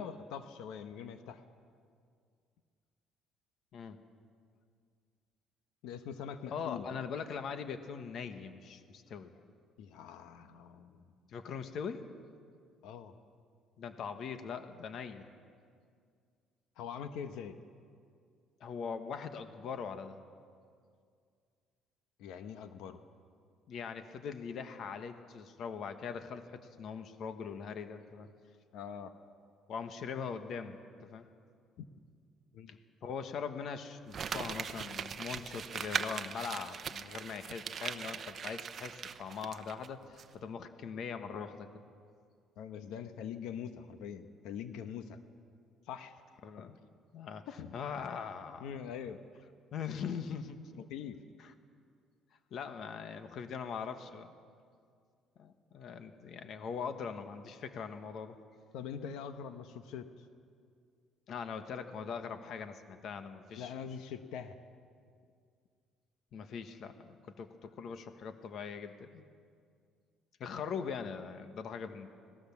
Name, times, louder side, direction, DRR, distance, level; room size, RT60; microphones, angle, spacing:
voice 1, 0.0-1.4 5.8-6.9 9.8-11.0 12.8-13.1 16.8-17.6 22.2-23.0 28.7-29.1 31.8-31.9 32.5-32.8 42.6-45.2 45.9-46.2 47.6-47.7 48.6-49.2 50.8-51.2 58.7-60.2 63.6-64.6, left 7 dB, 80° left, 8 dB, 1.1 m, -43 dB
voice 2, 6.5-9.3 11.3-12.1 13.8-15.3 18.6-20.2 23.7-26.5 26.8-28.3 29.7-31.3 32.7-32.8 33.0-41.7 46.4-46.8 47.1-48.7 49.7-50.6 51.4-51.5 52.5-54.3 55.4-58.4 61.3-63.7 66.3-69.2 70.4-72.1, left 6 dB, 50° left, 8 dB, 1.3 m, -41 dB
Crumpling crinkling, 34.1-39.9 40.2-40.3, right 7 dB, 35° right, 0.8 m, -40 dB
25.5 x 18.5 x 7.2 m, 2.2 s
cardioid pair, 155°, 0 cm